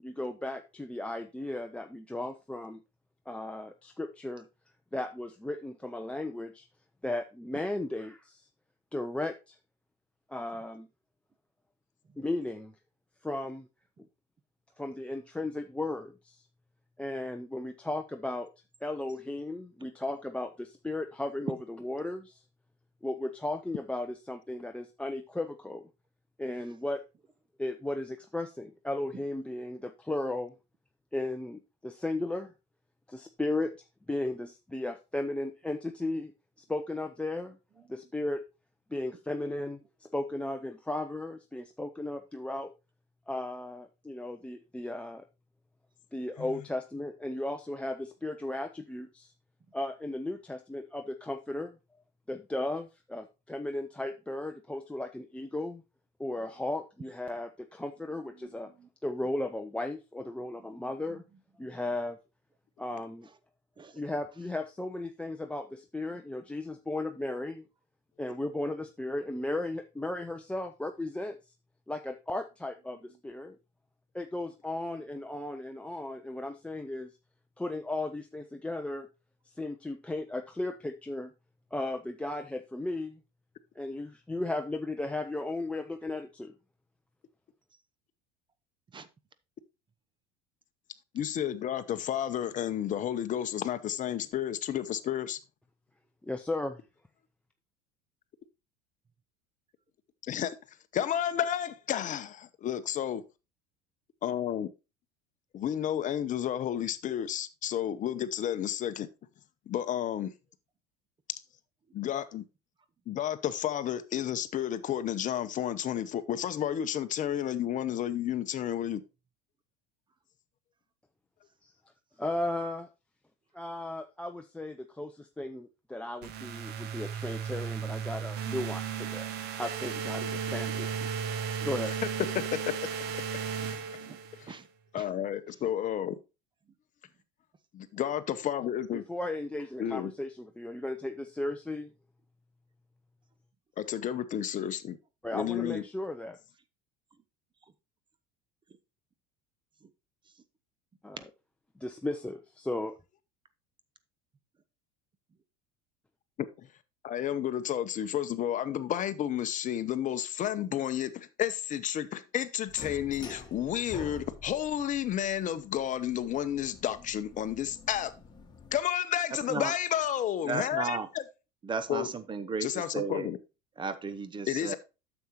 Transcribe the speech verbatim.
you go back to the idea that we draw from uh, scripture that was written from a language that mandates direct um, meaning from, from the intrinsic words. And when we talk about Elohim, we talk about the spirit hovering over the waters. What we're talking about is something that is unequivocal in what it what is expressing. Elohim being the plural in the singular, the spirit being this, the uh, feminine entity spoken of there, the spirit being feminine spoken of in Proverbs, being spoken of throughout, uh, you know, the the uh, the Old Testament, and you also have the spiritual attributes uh, in the New Testament of the Comforter, the dove, a feminine type bird, opposed to like an eagle or a hawk. You have the Comforter, which is a the role of a wife or the role of a mother. You have um, you have you have so many things about the Spirit. You know, Jesus born of Mary, and we're born of the Spirit, and Mary Mary herself represents like an archetype of the Spirit. It goes on and on and on. And what I'm saying is putting all these things together seem to paint a clear picture of the Godhead for me. And you you have liberty to have your own way of looking at it too. You said God the Father and the Holy Ghost is not the same spirit. It's two different spirits. Yes, sir. Come on back. God. Look, so um, we know angels are Holy Spirits, so we'll get to that in a second. But um, God, God the Father is a spirit according to John four and twenty-four. Well, first of all, are you a Trinitarian? Are you oneness? Are you Unitarian? What are you? Uh, uh, I would say the closest thing that I would be would be a Trinitarian, but I got a nuance to that. I think God is a family. Go ahead. All right. So, uh, God the Father is. Before I engage in a yeah. conversation with you, are you going to take this seriously? I take everything seriously. Right. I want to make sure of that. Uh, dismissive. So I am going to talk to you. First of all, I'm the Bible machine, the most flamboyant, eccentric, entertaining, weird, holy man of God in the oneness doctrine on this app. Come on back that's to the not, Bible. That's man. not. That's well, not something great just to have say some fun. After he just. It said, is.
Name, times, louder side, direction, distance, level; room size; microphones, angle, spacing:
voice 1, 0.0-2.8 3.3-4.5 4.9-6.7 7.0-8.5 8.9-9.6 10.3-10.9 12.2-12.7 13.2-13.7 14.8-16.4 17.0-18.5 18.8-22.4 23.0-25.9 26.4-27.0 27.6-30.5 31.1-32.5 33.1-33.7 34.1-36.3 36.6-37.6 37.9-38.4 38.9-42.7 43.3-45.2 46.1-49.3 49.7-51.8 52.3-55.8 56.2-58.7 59.0-61.2 61.6-62.2 62.8-63.3 63.9-67.7 68.2-71.4 71.9-73.6 74.1-77.1 77.6-79.1 79.6-81.3 81.7-83.2 83.8-86.5 96.2-96.8 121.6-121.7 122.2-122.9 123.5-129.3 129.6-131.2 131.6-132.0 138.9-141.9 145.2-146.4 151.0-151.2 151.8-153.0, left 2 dB, 5° left, 0.6 m, -35 dB
voice 2, 58.3-58.9 61.1-61.2 63.8-64.0 88.9-89.1 131.6-131.7 133.6-133.7 134.0-134.2 134.5-134.7 135.0-135.1 149.8-149.9 169.3-169.7 170.4-171.1 171.6-173.3 173.8-174.8, right 5 dB, 25° right, 0.8 m, -36 dB
voice 3, 91.1-95.4 100.2-100.6 100.9-103.2 104.2-104.7 105.5-109.1 109.7-110.3 111.9-112.4 113.1-119.0 132.3-133.2 134.4-134.5 134.9-136.2 137.7-139.0 139.8-140.1 143.8-145.0 145.3-145.8 156.6-156.7 157.0-168.1 168.7-171.2 171.9-172.1 172.6-173.4 174.5-174.8, left 10 dB, 40° left, 0.8 m, -31 dB
sound 1, 126.2-134.5, right 7 dB, 55° right, 1.1 m, -35 dB
sound 2, 162.7-168.8, left 5 dB, 20° left, 1.8 m, -48 dB
9.2 x 7.0 x 3.0 m
supercardioid pair, 95°, 20 cm